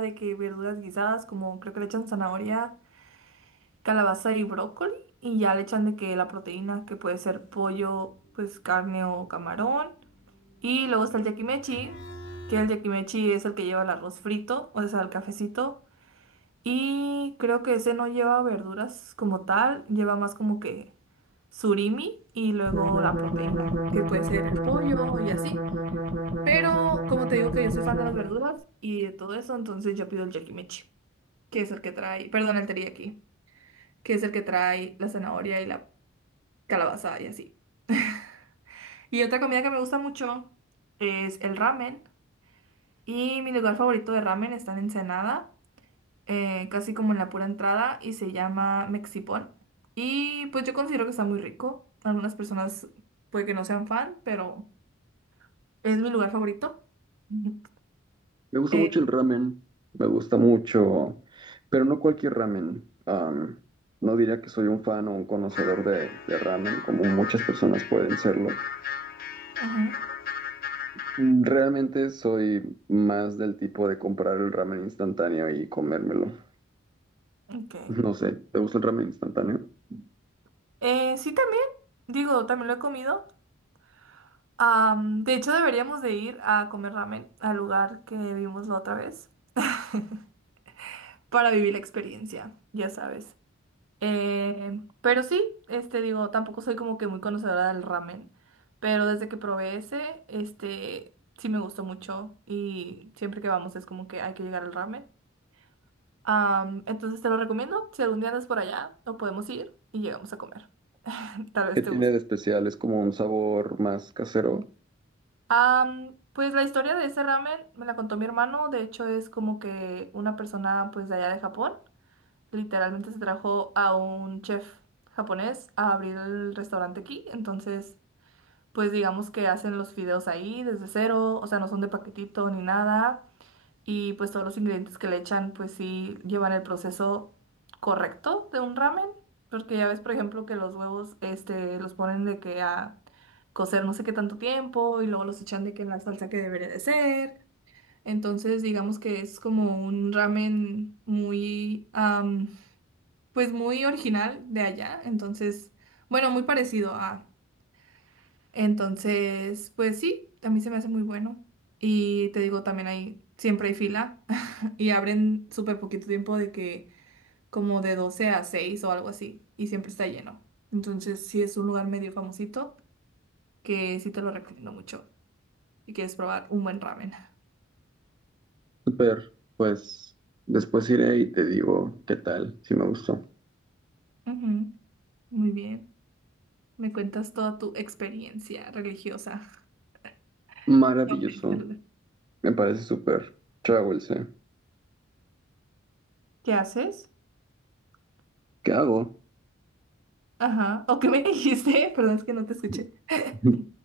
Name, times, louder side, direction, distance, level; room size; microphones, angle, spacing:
voice 1, 0.0-2.7 3.8-8.1 8.4-9.9 10.6-11.9 12.5-15.7 16.7-20.8 21.5-25.6 26.5-28.6 28.8-30.8 31.5-33.1 34.0-35.8 36.7-37.3 37.9-38.4 38.7-40.4 41.0-42.0 43.1-45.4 46.3-49.5 50.0-51.8 52.0-52.8 53.3-54.6 55.8-56.7 57.3-57.5 58.7-58.9 69.6-69.9 77.5-78.0 80.8-81.7 82.1-83.2 84.6-89.1 89.6-90.2 90.8-93.2 94.0-98.3 98.8-101.0 101.4-105.0 106.2-109.7 109.9-110.5 111.0-112.0 115.5-121.7 122.5-124.7 125.2-127.9 128.7-133.2 133.9-137.2 137.8-139.1 139.5-142.9 143.6-147.3 148.1-152.5 153.4-155.6 156.1-157.2 158.5-161.4 161.8-163.1 163.4-166.8 167.5-170.4 170.7-172.7 173.6-175.0 175.9-177.2 184.3-184.7 185.3-185.8 186.8-189.5 190.6-190.7 191.3-191.7 196.4-197.0 200.4-203.4, right 4 dB, 90° right, 0.7 m, -28 dB
sound 1, 7.3-12.6, equal, 65° left, 1.5 m, -47 dB
sound 2, 22.7-28.4, right 1 dB, 45° right, 0.9 m, -29 dB
voice 2, 58.5-59.5 59.9-62.8 63.1-63.5 64.0-68.6 71.2-76.3 77.9-80.0 111.9-114.6 179.0-179.2 179.6-180.0 180.5-183.2 190.7-191.6 192.4-193.3 193.6-194.3 198.6-199.1 202.7-202.8 203.4-203.6, right 3 dB, 20° right, 0.3 m, -25 dB
sound 3, 65.5-71.3, left 8 dB, 45° left, 0.6 m, -35 dB
10.5 x 3.7 x 3.5 m
head